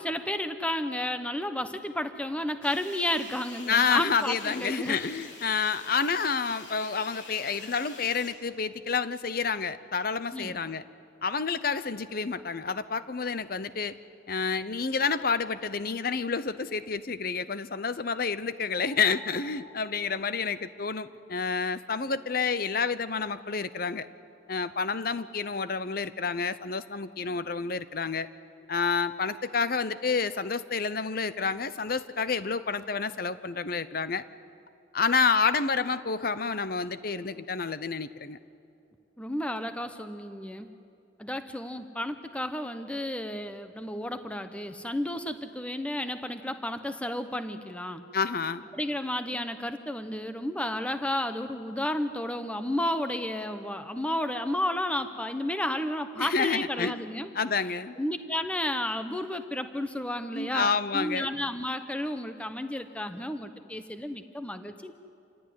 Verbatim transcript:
சில பேர் இருக்காங்க நல்லா வசதி படைச்சவங்க, ஆனா கருமியா இருக்காங்க. ஆ நானும் அதேதாங்க. பார்த்துருக்கேங்க. அ ஆனா அ அவங்க பே இருந்தாலும் பேரனுக்கு, பேத்திக்கெல்லாம் வந்து செய்யறாங்க. தாராளமா ம். செய்யறாங்க. அவங்களுக்காக செஞ்சுக்கவே மாட்டாங்க. அத பார்க்கும்போது எனக்கு வந்துட்டு, அ நீங்க தானே பாடுபட்டது. நீங்க தானே இவ்ளோ சொத்த சேர்த்து வச்சிருக்கிறீங்க. கொஞ்சம் சந்தோஷமா தான் இருந்துக்கங்களேன். அப்படிங்கிற மாரி எனக்கு தோணும். அ சமூகத்தில எல்லா விதமான மக்களும் இருக்கிறாங்க. அ பணம் தான் முக்கியம்னு ஓடுறவங்களும் இருக்கிறாங்க. சந்தோஷம் தான் முக்கியம்னு ஓடுறவங்களும் இருக்கிறாங்க. ஆ பணத்துக்காக வந்துட்டு சந்தோஷத்த இழந்தவங்களும் இருக்கிறாங்க. சந்தோஷத்துக்காக எவ்வளோ பணத்த வேணா செலவு பண்றவங்களும் இருக்கிறாங்க. ஆனா ஆடம்பரமா போகாம நம்ம வந்துட்டு இருந்துக்கிட்டா நல்லதுன்னு நெனைக்கிறேங்க. ரொம்ப அழகா சொன்னீங்க. அதாச்சும் பணத்துக்காக வந்து நம்ம ஓடக்கூடாது. சந்தோஷத்துக்கு வேண்ட என்ன பண்ணிக்கலாம், பணத்த செலவு பண்ணிக்கலாம். ஆஹா. அப்படிங்கிற மாதிரியான கருத்த வந்து ரொம்ப அழகா அதோட உதாரணத்தோட உங்க அம்மாவுடைய வ அம்மாவோட அம்மாவெல்லாம் நான் ப இந்த மாரி ஆளுங்கள நான் பார்த்ததே கிடையாதுங்க. அதாங்க. உண்மைக்கான அபூர்வ பிறப்புன்னு சொல்லுவாங்க இல்லையா? ஆமாங்க. உண்மையான அம்மாக்கள் உங்களுக்கு அமைஞ்சிருக்காங்க. உங்கள்ட்ட பேசியதில மிக்க மகிழ்ச்சி.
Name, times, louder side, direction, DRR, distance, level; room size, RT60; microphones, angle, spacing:
voice 1, 0.0-5.0 10.3-10.5 39.2-40.7 41.2-48.0 48.7-57.3 58.0-64.9, left 1 dB, 5° left, 9 dB, 0.9 m, -32 dB
sound 1, 2.6-8.3, left 3 dB, 70° left, 3.7 m, -46 dB
voice 2, 3.7-10.8 11.2-13.9 14.3-24.1 24.5-28.3 28.7-34.2 34.9-38.4 48.1-48.6 56.2-57.0 57.3-57.9 60.3-61.3, left 5 dB, 50° left, 14 dB, 0.8 m, -29 dB
sound 2, 18.8-21.2, left 4 dB, 90° left, 6.7 m, -51 dB
27.5 x 17.0 x 9.5 m, 2.6 s
head